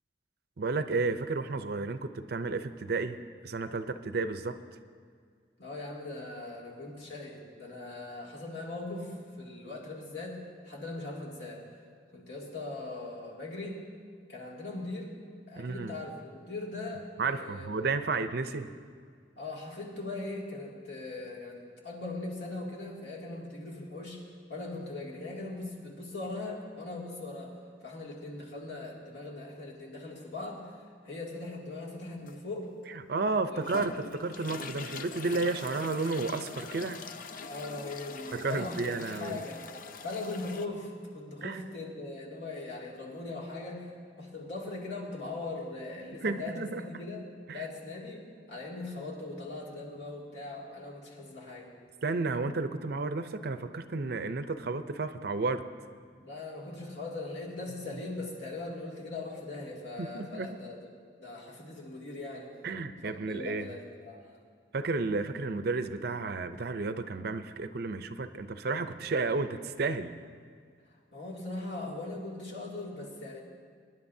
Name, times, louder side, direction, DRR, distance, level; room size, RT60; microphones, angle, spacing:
voice 1, 0.6-3.2 3.4-4.6 15.6-15.9 17.2-18.7 33.1-37.0 38.3-39.4 41.4-41.6 46.2-46.8 47.5-47.7 52.0-55.6 60.0-60.6 62.6-63.7 64.7-70.1, right 3 dB, 55° right, 10 dB, 0.5 m, -32 dB
voice 2, 5.6-11.7 12.1-13.8 14.3-15.2 15.5-17.7 18.5-18.6 19.4-24.2 24.5-32.7 33.4-33.8 37.5-39.6 40.0-43.9 44.2-47.3 47.5-51.7 56.2-60.8 61.2-62.5 63.0-64.4 71.1-73.4, left 2 dB, 65° left, -3 dB, 2.4 m, -40 dB
sound 1, 32.3-32.4 32.9-33.0 33.6-40.7, left 5 dB, 50° left, 0.5 m, -43 dB
24.5 x 11.0 x 2.7 m, 2.1 s
head